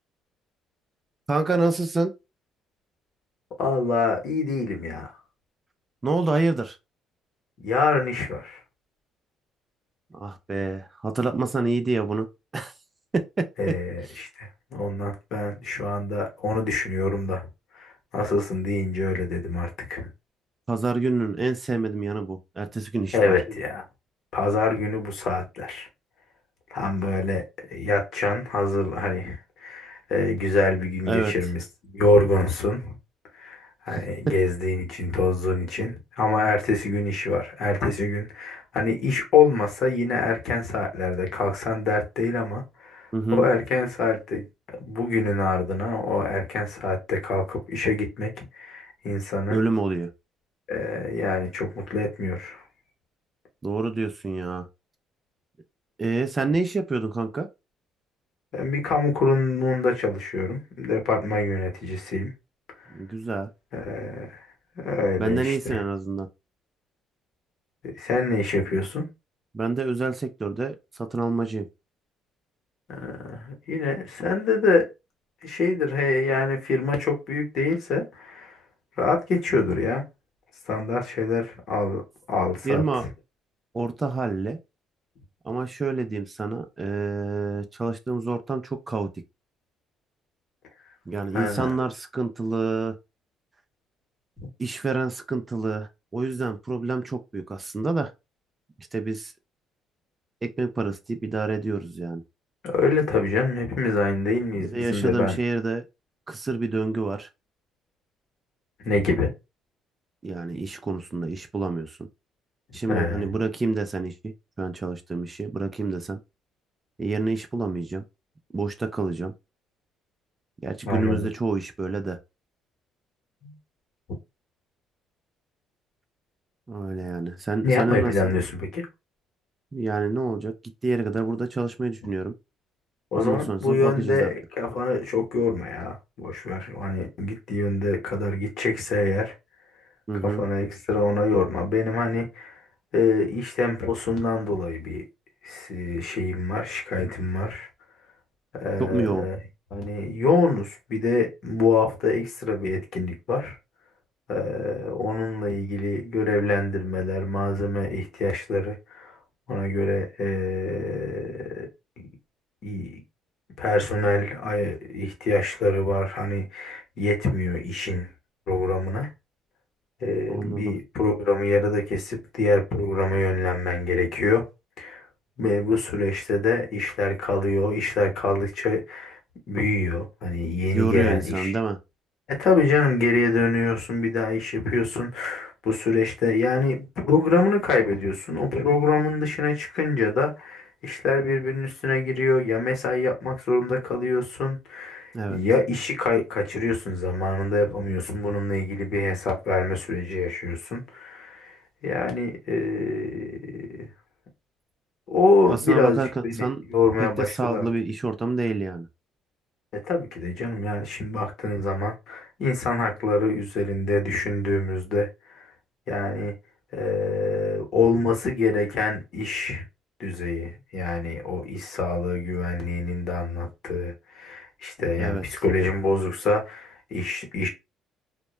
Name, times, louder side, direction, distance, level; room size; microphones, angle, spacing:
voice 1, 1.3-2.1 6.0-6.8 10.1-12.3 12.5-12.7 13.1-13.8 14.1-14.2 20.7-23.3 31.1-31.3 33.9-34.0 43.1-43.5 49.5-50.1 53.6-54.7 56.0-57.5 62.9-63.5 65.2-66.3 69.5-71.7 82.6-83.1 83.7-84.6 85.4-89.1 91.1-92.9 94.6-98.1 98.9-99.3 100.4-102.2 104.6-105.8 106.3-107.3 110.2-112.0 112.7-114.3 114.6-116.2 117.0-118.0 118.5-119.3 120.6-122.2 126.7-128.3 129.7-130.5 130.8-132.3 133.2-134.3 140.1-140.4 148.8-149.3 170.3-170.8 180.7-181.8 195.1-195.4 205.5-206.6 207.0-208.9 225.0-225.4, right 3 dB, 20° right, 0.3 m, -27 dB
voice 2, 3.6-5.1 7.6-8.6 13.6-17.5 17.7-20.1 23.1-23.8 24.3-25.9 26.7-27.4 27.7-32.9 33.3-44.4 44.9-49.6 50.7-52.6 58.5-62.3 63.7-64.4 64.8-65.8 67.9-69.1 72.9-74.9 75.4-78.6 79.0-80.0 80.7-82.0 82.3-82.8 91.3-91.7 94.4-94.5 102.6-105.4 108.8-109.3 112.9-113.3 120.9-121.3 123.4-123.5 127.6-128.9 133.1-139.3 140.2-142.6 142.9-145.0 145.4-147.7 148.6-149.4 149.7-153.6 154.3-159.1 159.5-161.7 162.6-163.0 163.6-168.1 168.5-169.1 170.0-174.4 174.8-175.0 175.4-179.2 179.5-181.5 182.4-201.6 201.8-203.9 205.1-207.7 209.9-215.4 215.9-216.3 216.7-219.6 220.0-227.5, left 3 dB, 60° left, 0.9 m, -25 dB
2.1 x 2.1 x 2.9 m
cardioid pair, 125°, 0 cm